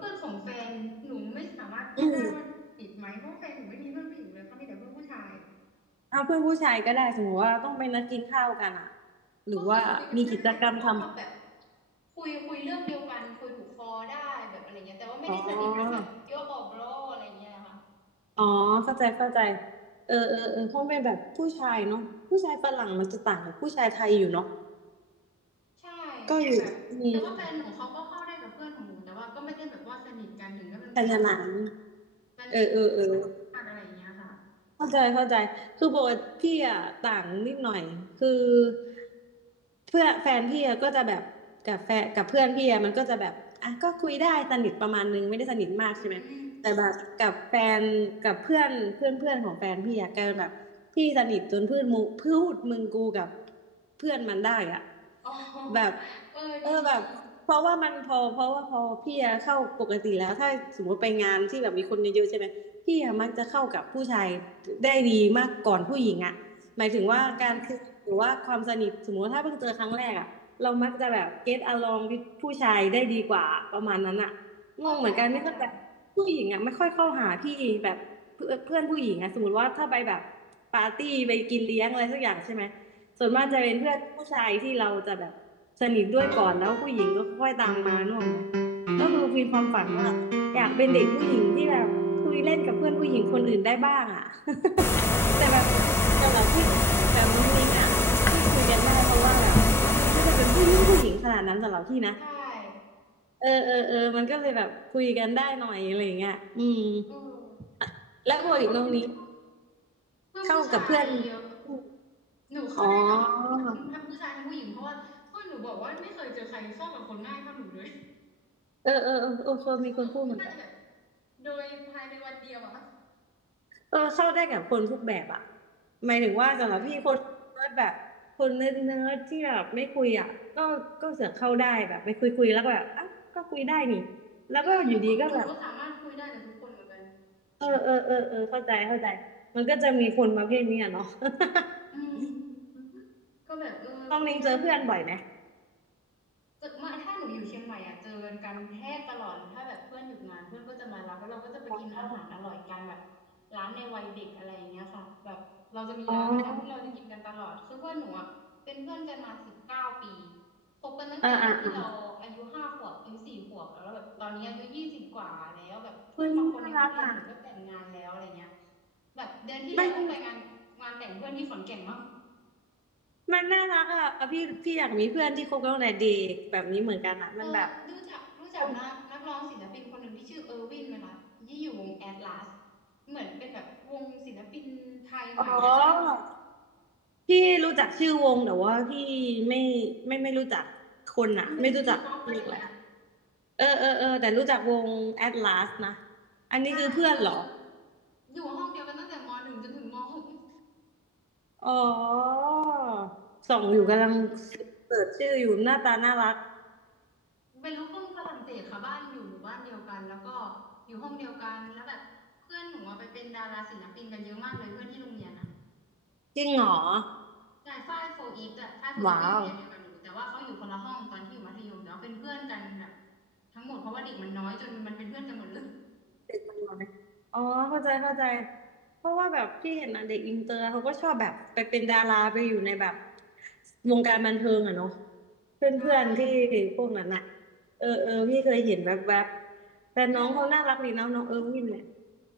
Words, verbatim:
คือของแฟนหนูไม่สามารถพูดได้ว่าติดไหมเพราะแฟนหนูไม่มีเพื่อนผู้หญิงเลยเขามีแต่เพื่อนผู้ชายเอาเพื่อนผู้ชายก็ได้สมมติว่าต้องไปนัดกินข้าวกันอ่ะหรือว่ามีกิจกรรมทำแบบคุยคุยเรื่องเดียวกันคุยถูกคอได้แบบอะไรเงี้ยแต่ว่าไม่ได้สนิทแบบโยกอบโรอะไรเงี้ยค่ะอ๋อเข้าใจเข้าใจเออเออเออเพราะเป็นแบบผู้ชายเนาะผู้ชายฝรั่งมันจะต่างกับผู้ชายไทยอยู่เนาะใช่ก็อยู่แต่ว่าแฟนหนูเขาก็เข้าได้กับเพื่อนของหนูแต่ว่าก็ไม่ได้แบบว่าสนิทกันถึงกับเป็นขนาดนั้นเออเออเอออะไรอย่างเงี้ยค่ะเข้าใจเข้าใจคือปกติพี่อ่ะต่างนิดหน่อยคือเพื่อนแฟนพี่ก็จะแบบกับแฟนกับเพื่อนพี่มันก็จะแบบอ่ะก็คุยได้สนิทประมาณนึงไม่ได้สนิทมากใช่ไหมแต่แบบกับแฟนกับเพื่อนเพื่อนเพื่อนของแฟนพี่อะกลายเป็นแบบพี่สนิทจนพูดมูพูดมึงกูกับเพื่อนมันได้อ่ะแบบเออแบบเพราะว่ามันพอเพราะว่าพอพี่เข้าปกติแล้วถ้าสมมติไปงานที่แบบมีคนเยอะๆใช่ไหมพี่มักจะเข้ากับผู้ชายได้ดีมากก่อนผู้หญิงอ่ะหมายถึงว่าการหรือว่าความสนิทสมมติถ้าเพิ่งเจอครั้งแรกอ่ะเรามักจะแบบ get along with ผู้ชายได้ดีกว่าประมาณนั้นอ่ะงงเหมือนกันนี่ก็แบบผู้หญิงอ่ะไม่ค่อยเข้าหาพี่แบบเพื่อนผู้หญิงอ่ะสมมติว่าถ้าไปแบบปาร์ตี้ไปกินเลี้ยงอะไรสักอย่างใช่ไหมส่วนมากจะเป็นเพื่อนผู้ชายที่เราจะแบบสนิทด้วยก่อนแล้วผู้หญิงก็ค่อยตามมานู่นก็คือมีความฝันว่าอยากเป็นเด็กผู้หญิงที่แบบคุยเล่นกับเพื่อนผู้หญิงคนอื่นได้บ้างอ่ะแต่แบบแต่แบบที่แบบนี้อ่ะที่คุยกันได้เพราะว่าแบบไม่ได้เป็นผู้หญิงผู้หญิงขนาดนั้นสำหรับพี่นะเออเออเออมันก็เลยแบบคุยกันได้หน่อยอะไรอย่างเงี้ยอืมและปกติตรงนี้เข้ากับเพื่อนหนูเข้าได้กับทั้งผู้ชายทั้งผู้หญิงเพราะว่าเพื่อนหนูบอกว่าไม่เคยเจอใครเข้ากับคนง่ายเท่าหนูเลยเออเออเออเออคนมีคนพูดเหมือนกันโดยภายในวันเดียวอะเออเข้าได้กับคนทุกแบบอะหมายถึงว่าสำหรับพี่คนเนิร์ดแบบคนเนิร์ดเนิร์ดที่แบบไม่คุยอะก็ก็เสือกเข้าได้แบบไปคุยคุยแล้วก็แบบอ่ะก็คุยได้นี่แล้วก็อยู่ดีก็แบบก็สามารถคุยได้กับทุกคนเหมือนกันเออเออเออเออเข้าใจเข้าใจมันก็จะมีคนประเภทนี้อะเนาะก็แบบเออต้องเจอเพื่อนบ่อยไหมเจอมาถ้าหนูอยู่เชียงใหม่อ่ะเจอกันแทบตลอดถ้าแบบเพื่อนหยุดงานเพื่อนก็จะมารับแล้วเราก็จะไปกินอาหารอร่อยกันแบบร้านในวัยเด็กอะไรอย่างเงี้ยค่ะแบบเราจะมีร้านประจำที่เราจะกินกันตลอดคือเพื่อนหนูอ่ะเป็นเพื่อนกันมาสิบเก้าปีคบกันตั้งแต่ที่เราอายุห้าขวบอายุสี่ขวบแล้วแบบตอนนี้อายุยี่สิบกว่าแล้วแบบเพื่อนบางคนในเพื่อนหนูก็แต่งงานแล้วอะไรเงี้ยแบบเดือนที่แล้วก็ไปงานงานแต่งเพื่อนที่ขอนแก่นมั้งมันน่ารักอ่ะพี่พี่อยากมีเพื่อนที่คบกันตั้งแต่เด็กแบบนี้เหมือนกันอ่ะมันแบบรู้จักรู้จักนักนักร้องศิลปินคนหนึ่งที่ชื่อเออร์วินไหมคะที่อยู่วงแอตลาสเหมือนเป็นแบบวงศิลปินไทยใหม่พี่รู้จักชื่อวงแต่ว่าพี่ไม่ไม่ไม่รู้จักคนอ่ะไม่รู้จักเออเออเออแต่รู้จักวงแอตลาสนะอันนี้คือเพื่อนเหรออยู่ห้องเดียวกันตั้งแต่ม.หนึ่งจนถึงม.หกอ๋อส่องอยู่กำลังเปิดชื่ออยู่หน้าตาน่ารักเป็นลูกครึ่งฝรั่งเศสค่ะบ้านอยู่หมู่บ้านเดียวกันแล้วก็อยู่ห้องเดียวกันแล้วแบบเพื่อนหนูไปเป็นดาราศิลปินกันเยอะมากเลยเพื่อนที่โรงเรียนอ่ะจริงเหรอใช่ฝ้ายโฟอีฟอ่ะฝ้ายโฟอีฟเรียนเดียวกันอยู่แต่ว่าเขาอยู่คนละห้องตอนที่อยู่มัธยมแต่ว่าเป็นเพื่อนกันแบบทั้งหมดเพราะว่าเด็กมันน้อยจนมันเป็นเพื่อนกันหมดเลยเด็กมันน้อยอ๋อเข้าใจเข้าใจเพราะว่าแบบพี่เห็นนะเด็กอินเตอร์เขาก็ชอบแบบไปเป็นดาราไปอยู่ในแบบวงการบันเทิงอะเนาะเพื่อนๆที่พวกนั้นอะเออเออพี่เคยเห็นแวบๆแต่น้องเขาน่ารักดีนะน้องเออร์วินเนี่ย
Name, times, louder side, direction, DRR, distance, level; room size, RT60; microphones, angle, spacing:
voice 1, 0.0-2.4 2.8-5.4 9.5-11.3 12.2-16.0 16.3-17.8 25.8-26.7 27.1-31.3 32.4-32.7 33.5-34.4 45.9-46.5 55.2-57.2 67.0-67.6 74.8-75.7 83.3-83.7 89.1-89.5 94.9-95.9 102.2-102.7 107.1-107.6 108.4-108.9 110.3-111.4 112.5-113.2 113.7-118.0 120.0-120.7 121.4-122.8 126.5-127.0 134.6-137.1 141.9-143.0 143.5-144.9 146.6-153.0 153.5-155.4 155.7-158.3 158.7-160.3 160.8-168.5 169.1-170.4 170.8-172.0 177.4-182.5 183.1-186.1 191.4-192.7 196.7-197.5 198.3-200.4 203.8-204.3 207.5-210.5 210.9-212.0 212.5-215.4 217.6-222.9 223.5-225.6 235.8-236.3 240.1-240.7, left 1 dB, 30° left, -4 dB, 5.3 m, -40 dB
voice 2, 2.0-2.3 6.1-8.9 9.5-11.0 15.3-16.1 18.4-19.6 20.1-24.5 26.3-27.3 31.0-31.7 32.5-33.3 34.8-38.8 39.9-41.2 41.6-43.3 43.6-46.2 46.6-50.5 51.0-53.3 54.0-54.8 55.7-55.9 56.6-57.0 57.5-62.5 62.9-64.4 64.7-66.3 66.8-67.8 68.1-70.2 70.6-74.3 74.8-75.7 76.2-78.0 78.4-80.2 80.7-82.7 83.2-85.3 85.8-88.4 89.0-90.2 90.5-91.9 92.2-94.9 95.4-95.9 96.2-96.8 97.1-98.0 98.3-102.2 103.4-107.0 107.8-107.9 108.3-109.1 110.5-111.2 111.7-111.8 112.8-113.8 118.8-120.4 123.9-125.4 126.0-127.2 127.6-127.9 128.4-133.1 133.3-134.1 134.5-135.5 137.6-139.2 139.5-141.7 144.1-145.2 151.7-152.2 156.1-156.9 161.2-161.8 166.2-167.2 169.7-170.1 173.3-177.7 178.6-178.8 185.5-186.2 187.3-190.6 191.2-192.0 192.3-192.6 193.6-196.0 196.5-197.4 201.6-203.1 203.5-204.4 204.9-206.4 216.4-217.1 219.0-219.5 226.3-226.9 227.3-228.5 229.0-232.9 233.4-233.5 233.8-234.9 235.6-237.2 237.8-239.3 240.0-241.8, right 4 dB, 30° right, 10 dB, 0.6 m, -26 dB
sound 1, 86.2-87.4 87.6-93.5, right 3 dB, 90° right, 1.0 m, -28 dB
Atmo-X.node.c, 94.8-101.0, left 1 dB, 10° left, 0.6 m, -22 dB
27.5 x 12.0 x 3.1 m, 1.4 s
head